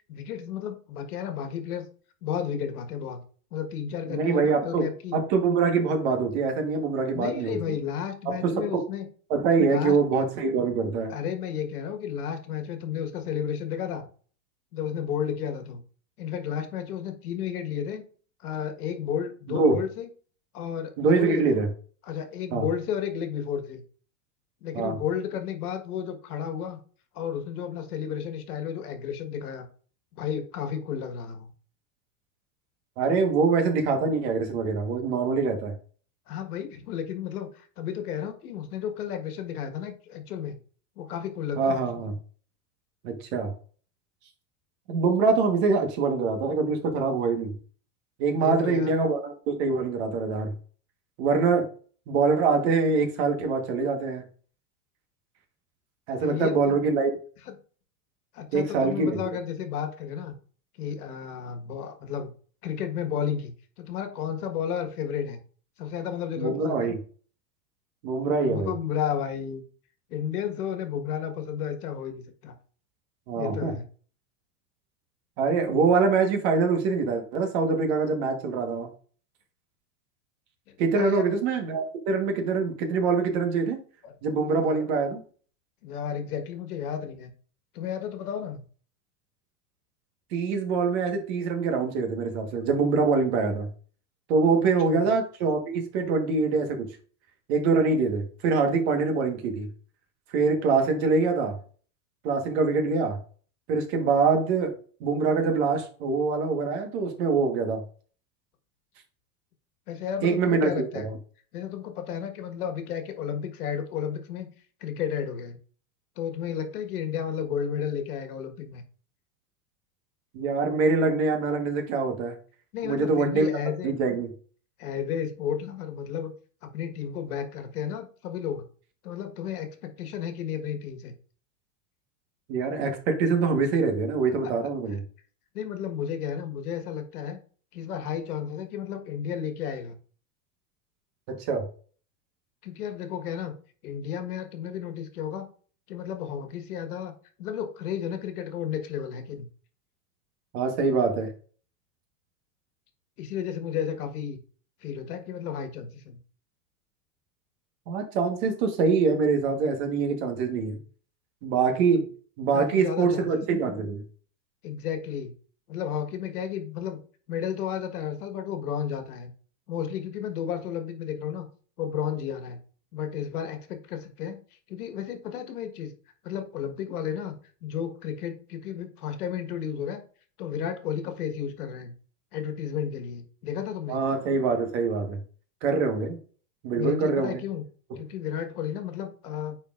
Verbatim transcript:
Wicket मतलब बाकी है ना, बाकी प्लेयर्स बहुत विकेट पाते हैं बहुत, मतलब तीन चार करके नहीं भाई, अब टोटल तो कैप की। अब तो बुमराह की बहुत बात होती है, ऐसा नहीं है बुमराह की बात नहीं नहीं नहीं भाई, होती। लास्ट अब तो मैच में सबको उसने पता ही है कि वो लास्ट बहुत सही बॉल करता है। अरे मैं ये कह रहा हूँ कि लास्ट मैच में तुमने उसका सेलिब्रेशन देखा था जब उसने बोल्ड किया था तो। इनफैक्ट लास्ट मैच में उसने तीन विकेट लिए थे, अ, एक बोल्ड, दो दो बोल्ड से और दो ही दो विकेट लिए थे। अच्छा एक हाँ बोल्ड से और एक लेग बिफोर से। लेकिन वो हाँ बोल्ड करने के बाद वो जब खड़ा हुआ और उसने जो अपना सेलिब्रेशन स्टाइल में जो एग्रेशन दिखाया, भाई काफी कूल लग रहा था वो। अरे वो वैसे दिखाता नहीं है एग्रेशन वगैरह, वो नॉर्मली रहता है। हाँ भाई लेकिन मतलब तभी तो कह रहा हूँ कि उसने जो कल एग्रेशन दिखाया था ना एक्चुअल में, वो काफी कूल लग हाँ रहा है। हाँ हाँ। अच्छा, बुमराह तो हमेशा अच्छी बॉलिंग कराता है, कभी उसका खराब हुआ ही नहीं। ये तो एकमात्र इंडिया यार, का बॉलर तो सही बॉलिंग कराता है रहार, वरना बॉलर आते हैं एक साल के बाद चले जाते हैं। ऐसा हाँ लगता ये है बॉलर की लाइफ अच्छा एक तो साल तुम की मतलब नहीं है। अगर जैसे बात करें ना कि आ, बॉ- मतलब क्रिकेट में बॉलिंग की, तो तुम्हारा कौन सा बॉलर फेवरेट है सबसे ज्यादा, मतलब जो तुम्हें बुमराह पसंद है? भाई, बुमराह ही है भाई। बुमराह भाई, इंडियंस हो उन्हें बुमराह ना पसंद हो ऐसा हो ही नहीं सकता। ये तो हाँ। है। अरे वो वाला मैच भी फाइनल उसी ने जिताया था ना, साउथ अफ्रीका का जब मैच चल रहा था। कितने हाँ रन हो गए यार, थे उसमें, कितने रन में कितने रन, कितनी बॉल में कितने रन चाहिए थे जब बुमराह बॉलिंग पे आया था? यार एग्जैक्टली मुझे याद नहीं है, तुम्हें याद है तो बताओ ना। तीस बॉल में ऐसे तीस रन के राउंड चाहिए थे मेरे हिसाब से, जब बुमराह बॉलिंग पे आया था। तो वो फिर हो गया था चौबीस पे ट्वेंटी एट ऐसे कुछ, एक दो रन ही दिए थे। फिर हार्दिक पांड्या ने बॉलिंग की थी, फिर क्लासन चले गया था, क्लासन का विकेट गया। फिर उसके बाद बुमराह का जब लास्ट वो वाला ओवर आया तो उसमें वो हो गया था, वैसे यार एक मतलब में तुम्हें क्या मिनट लगता है, था। जैसे तुमको पता है ना कि मतलब अभी क्या है कि ओलंपिक्स ऐड ओलंपिक्स में क्रिकेट ऐड हो गया है, तो तुम्हें लगता है कि इंडिया मतलब गोल्ड मेडल लेके आएगा ओलंपिक में? यार मेरे लगने या ना लगने से क्या होता है, नहीं मुझे मतलब तो फिर वनडे भी में लगा एज ए जीत जाएंगे। एज ए स्पोर्ट लवर मतलब अपनी टीम को बैक करते हैं ना सभी लोग, तो मतलब तुम्हें एक्सपेक्टेशन है कि नहीं अपनी टीम से? यार एक्सपेक्टेशन तो हमेशा ही रहती है ना, वही तो बता रहा हूँ मैं। नहीं मतलब मुझे क्या है ना, मुझे ऐसा लगता है कि इस बार हाई चांसेस है कि मतलब इंडिया लेके आएगा। अच्छा। क्योंकि यार देखो क्या है ना, इंडिया में यार तुमने भी नोटिस किया होगा कि मतलब हॉकी से ज्यादा मतलब जो क्रेज है ना क्रिकेट का वो नेक्स्ट लेवल है कि नहीं। हाँ सही बात है। इसी वजह से मुझे ऐसा काफी फील होता है कि मतलब हाई चांसेस है। हाँ चांसेस तो सही है मेरे हिसाब से, ऐसा नहीं है कि चांसेस नहीं है। बाकी काफी बाकी ज्यादा स्पोर्ट्स से तो चांसेस अच्छे है। चांसेस है। Exactly exactly. मतलब हॉकी में क्या है कि मतलब मेडल तो आ जाता है हर साल बट वो ब्रॉन्ज आता है मोस्टली, क्योंकि मैं दो बार से ओलंपिक में देख रहा हूँ ना, वो ब्रॉन्ज ही आ रहा है। बट इस बार एक्सपेक्ट कर सकते हैं, क्योंकि वैसे पता है तुम्हें एक चीज, मतलब ओलंपिक वाले ना जो क्रिकेट क्योंकि फर्स्ट टाइम इंट्रोड्यूस हो रहा है, तो विराट कोहली का फेस यूज कर रहे हैं एडवर्टीजमेंट के लिए, देखा था तुमने? हाँ सही बात है, सही बात है। कर रहे होंगे, मेन बिल्कुल कर चीज रहे पता है होंगे। क्यों? क्योंकि विराट कोहली ना मतलब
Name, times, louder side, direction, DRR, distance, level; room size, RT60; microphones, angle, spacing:
voice 1, 0.1-1.8 2.2-3.2 3.5-5.2 7.1-9.1 9.6-10.0 11.1-14.1 14.7-15.8 16.2-18.0 18.4-20.1 20.5-21.4 22.0-23.8 24.6-26.8 27.1-29.7 30.2-31.5 36.3-40.6 41.0-42.1 48.4-48.9 56.2-56.8 57.5-57.6 58.3-60.4 60.8-62.3 62.6-65.4 65.8-67.0 68.4-69.6 70.1-72.5 73.3-73.8 80.7-81.2 84.0-84.1 84.5-84.9 85.8-87.3 87.7-88.6 94.9-95.1 109.9-111.1 111.5-114.5 114.8-115.6 116.2-118.8 122.7-124.2 124.8-126.3 126.6-128.7 129.0-131.1 135.5-137.4 137.7-140.0 142.6-143.5 143.8-145.5 145.9-147.1 147.4-149.5 153.2-154.4 154.8-156.2 162.5-163.3 164.6-165.3 165.7-167.0 167.3-169.3 169.7-171.5 171.8-172.6 172.9-174.4 174.7-175.9 176.2-177.4 177.6-180.0 180.4-181.9 182.3-184.0 186.8-187.6 188.0-189.6, left 8 dB, 80° left, 6 dB, 1.6 m, -32 dB
voice 2, 4.1-4.8 5.1-7.7 8.2-8.8 9.3-11.1 19.5-19.8 21.0-21.7 22.5-22.6 24.7-24.9 33.0-35.7 41.6-42.2 43.0-43.5 44.9-47.6 48.2-50.5 51.2-51.7 52.1-54.2 56.1-57.1 58.5-59.2 66.4-67.0 68.0-68.7 73.3-73.7 75.4-78.9 80.8-83.8 84.2-85.2 90.3-93.7 94.3-96.9 97.5-99.7 100.3-101.6 102.2-103.2 103.7-104.7 105.0-107.8 110.2-111.1 120.3-122.4 122.8-123.5 123.8-124.3 132.5-135.0 141.3-141.6 150.5-151.3 157.9-160.8 161.4-162.1 162.4-164.0 183.9-185.2 185.6-186.2 186.6-187.4, right 4 dB, 45° right, 5 dB, 1.5 m, -24 dB
9.5 x 4.4 x 2.5 m, 0.42 s
supercardioid pair, 160°, 44 cm